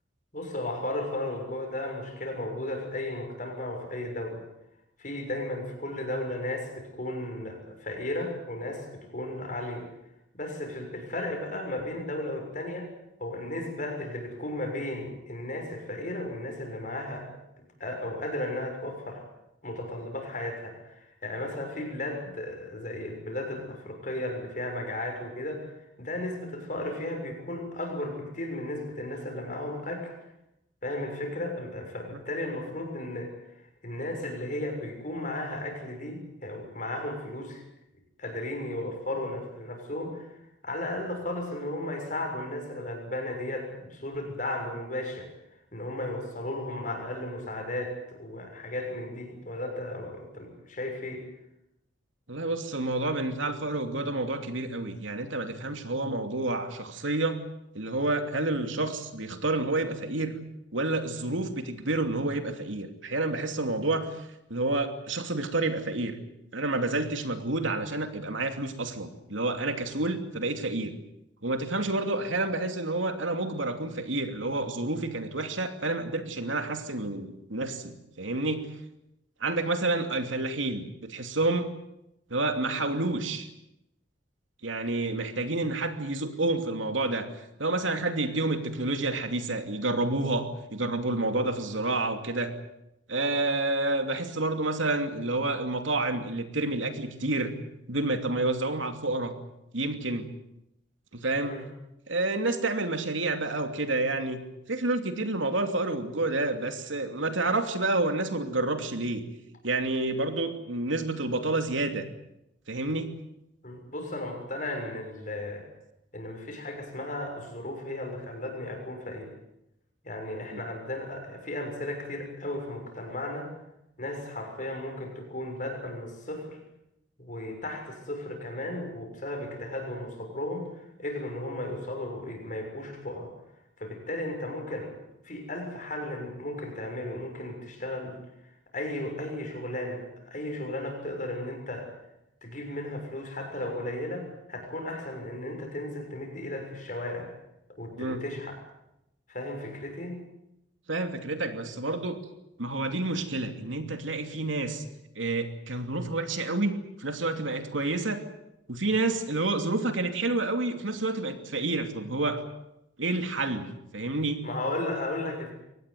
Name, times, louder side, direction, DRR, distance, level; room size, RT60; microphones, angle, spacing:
voice 1, 0.3-4.4 5.0-9.9 10.3-12.9 13.2-17.3 17.8-19.2 19.6-30.1 30.8-33.3 33.8-37.6 38.2-40.4 40.6-45.3 45.7-51.2 101.4-101.7 113.6-115.7 116.1-119.3 120.0-123.5 124.0-126.6 127.2-133.3 133.8-134.9 135.2-138.2 138.7-141.9 142.4-147.3 147.7-148.6 149.3-150.2 164.4-165.5, left 1 dB, 45° left, 3 dB, 6.7 m, -35 dB
voice 2, 52.3-57.4 57.7-60.4 60.7-64.2 64.5-66.2 66.5-71.0 71.4-78.7 79.4-81.7 82.3-83.5 84.6-87.3 87.6-92.5 93.1-97.5 97.9-99.3 99.7-100.3 101.1-101.6 102.1-109.2 109.6-112.1 112.7-113.1 120.5-120.6 148.0-148.2 150.9-152.2 152.6-154.8 155.2-158.2 158.7-162.4 163.0-164.5, right 2 dB, 85° right, 7 dB, 2.8 m, -29 dB
23.5 x 19.0 x 9.4 m, 0.84 s
head